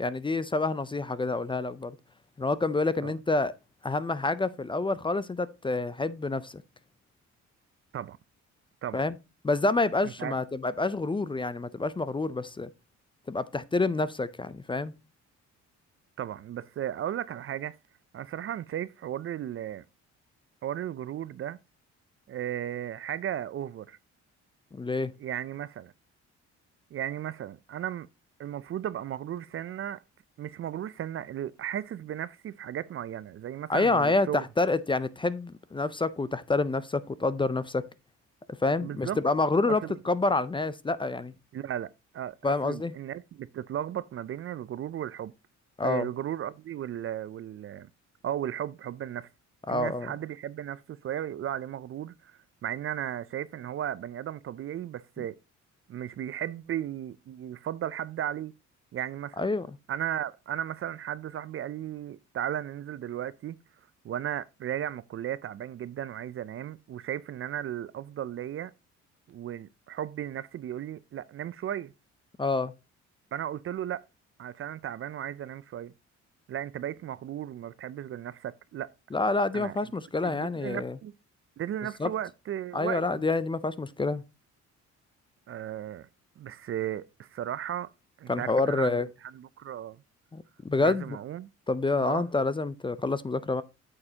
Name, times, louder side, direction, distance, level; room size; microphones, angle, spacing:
voice 1, 0.0-1.9 2.4-3.5 3.8-6.5 8.9-9.2 9.4-12.7 13.3-14.9 24.7-25.1 33.7-37.8 38.6-41.3 42.4-42.9 45.8-46.1 49.7-50.1 59.4-59.7 72.4-72.7 79.1-81.0 82.0-82.1 82.7-84.2 88.3-89.1 90.3-91.2 91.7-93.6, left 3 dB, 15° left, 0.5 m, -28 dB
voice 2, 10.0-10.3 16.2-17.8 18.1-19.8 20.6-21.6 22.3-24.0 25.2-25.9 26.9-28.1 28.4-30.0 30.4-34.4 38.8-39.2 39.7-40.0 41.5-45.3 45.8-47.9 48.2-49.3 49.7-55.3 55.9-58.5 58.9-59.4 59.9-63.6 64.0-68.7 69.3-71.9 73.3-74.0 74.4-75.9 76.5-78.9 79.5-79.8 80.2-81.1 81.6-83.2 85.5-86.1 86.4-87.9 88.2-88.9 89.3-90.0 90.8-91.5 92.0-92.3, right 10 dB, 45° right, 0.4 m, -35 dB
8.6 x 6.6 x 2.8 m
cardioid pair, 90°, 30 cm